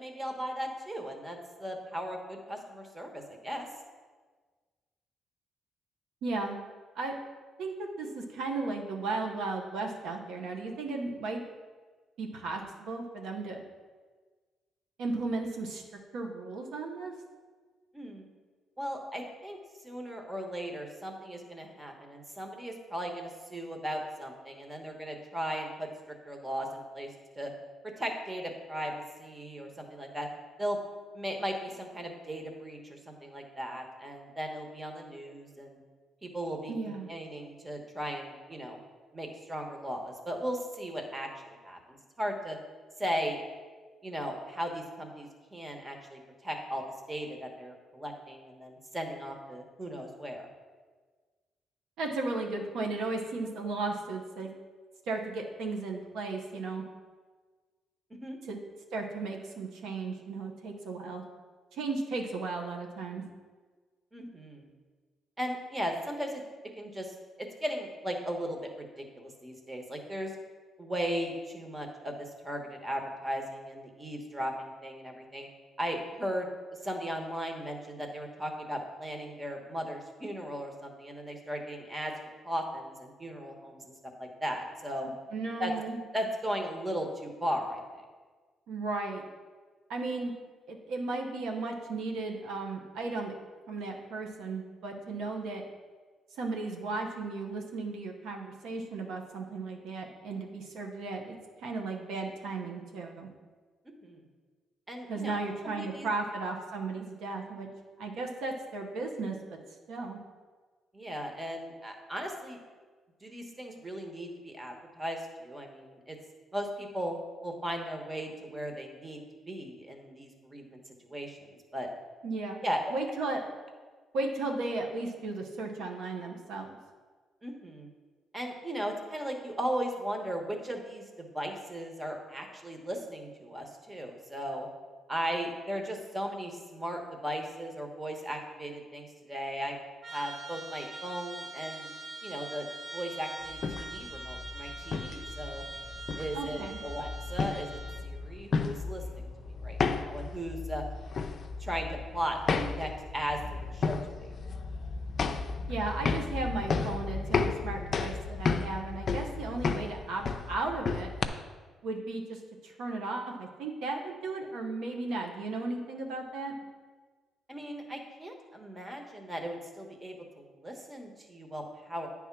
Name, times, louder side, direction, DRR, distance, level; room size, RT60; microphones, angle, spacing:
voice 1, 0.0-3.7 17.9-18.3 18.8-19.6 19.8-27.1 27.4-27.5 28.0-30.3 30.6-30.8 31.1-35.8 36.2-38.8 39.1-42.6 43.0-43.4 44.0-50.5 58.1-58.4 64.1-64.7 65.4-66.4 66.8-70.3 70.8-75.5 75.8-76.5 76.8-82.1 82.4-83.9 84.2-85.1 85.6-85.7 86.1-88.0 104.0-104.3 104.9-106.1 110.9-112.6 113.2-116.2 116.5-117.1 117.4-119.2 119.5-121.9 122.6-122.8 127.4-127.9 128.3-134.7 135.1-139.8 140.1-141.9 142.2-142.7 142.9-145.6 146.2-150.8 151.6-154.3 167.5-172.1, equal, 20° right, 3 dB, 1.1 m, -37 dB
voice 2, 6.2-6.6 6.9-7.2 7.6-11.4 12.2-13.6 15.0-15.8 16.1-17.1 36.7-37.1 52.0-54.5 55.1-56.8 58.5-58.6 58.9-61.2 61.7-63.2 85.3-86.0 88.7-89.2 89.9-90.3 90.7-93.3 93.7-95.6 96.4-103.3 105.1-107.7 108.0-109.6 109.9-110.2 122.2-122.6 122.9-123.4 124.1-126.8 146.3-146.8 155.7-161.1 161.8-166.5, right 3 dB, 85° right, 2 dB, 0.9 m, -35 dB
Trumpet, 140.0-148.1, right 2 dB, 70° right, 1.8 m, -43 dB
sound 1, 143.5-161.3, left 4 dB, 45° left, 0.5 m, -33 dB
8.7 x 3.5 x 5.9 m, 1.4 s
cardioid pair, 90°, 0 cm